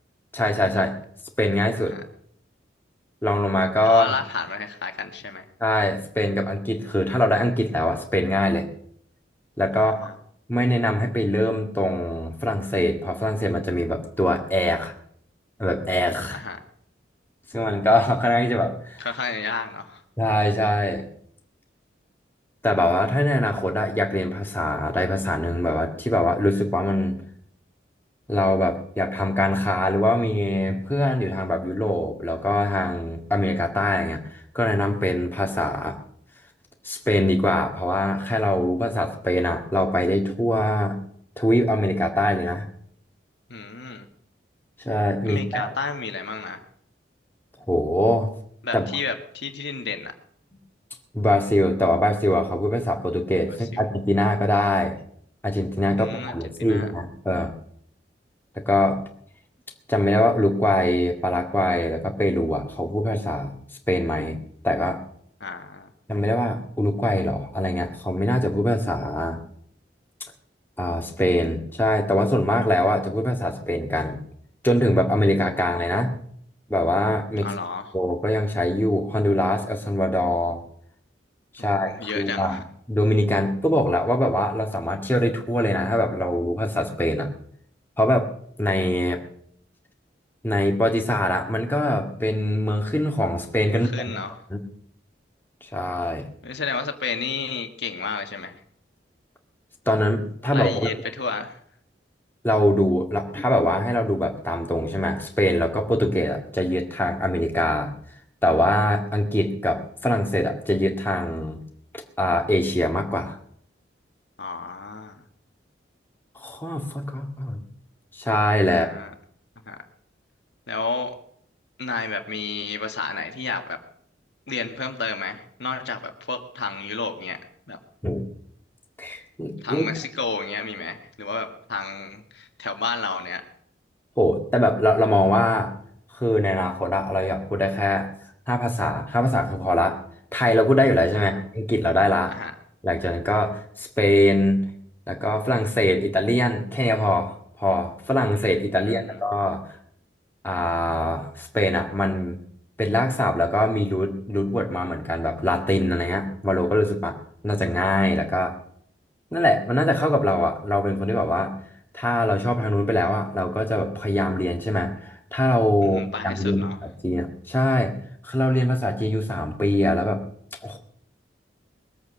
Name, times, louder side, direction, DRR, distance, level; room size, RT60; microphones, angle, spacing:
voice 1, 0.3-1.0 1.4-1.9 3.2-4.1 5.6-8.7 9.6-10.1 10.5-14.9 15.6-16.4 17.5-19.0 20.2-21.0 22.6-27.2 28.3-34.2 34.5-36.0 36.8-41.0 41.4-42.7 44.8-45.7 47.7-48.3 48.7-48.9 51.1-55.0 55.4-57.5 58.7-59.0 59.9-63.5 63.9-65.0 66.1-69.4 70.8-74.2 74.6-76.1 76.7-77.5 77.9-80.6 81.6-82.6 82.9-87.3 88.0-88.3 88.6-89.2 90.4-93.9 94.5-94.6 95.7-96.3 99.9-100.9 102.4-107.9 108.4-111.6 112.2-113.4 116.4-117.6 118.1-118.9 128.0-128.2 129.0-129.9 134.2-135.7 136.1-138.1 138.5-140.0 140.3-142.3 142.8-144.6 145.1-147.3 147.6-149.6 150.4-152.4 152.8-157.2 157.4-158.5 159.3-161.5 161.9-167.9 168.2-170.2 170.6-170.8, left 1 dB, 10° left, 2 dB, 2.0 m, -23 dB
voice 2, 3.9-5.4 9.9-10.1 16.3-16.6 19.0-20.0 43.5-44.1 45.2-46.6 48.6-50.1 53.5-53.8 56.0-56.9 65.4-65.9 77.4-77.9 81.7-82.6 93.7-94.3 96.4-98.6 100.5-101.6 114.4-115.2 118.7-119.1 119.7-119.8 120.7-121.1 121.8-123.8 124.5-127.4 127.7-127.8 129.6-133.4 141.3-141.4 142.3-142.5 148.7-149.2 165.8-166.8, left 4 dB, 65° left, 6 dB, 1.7 m, -31 dB
22.0 x 8.3 x 6.4 m, 0.62 s
head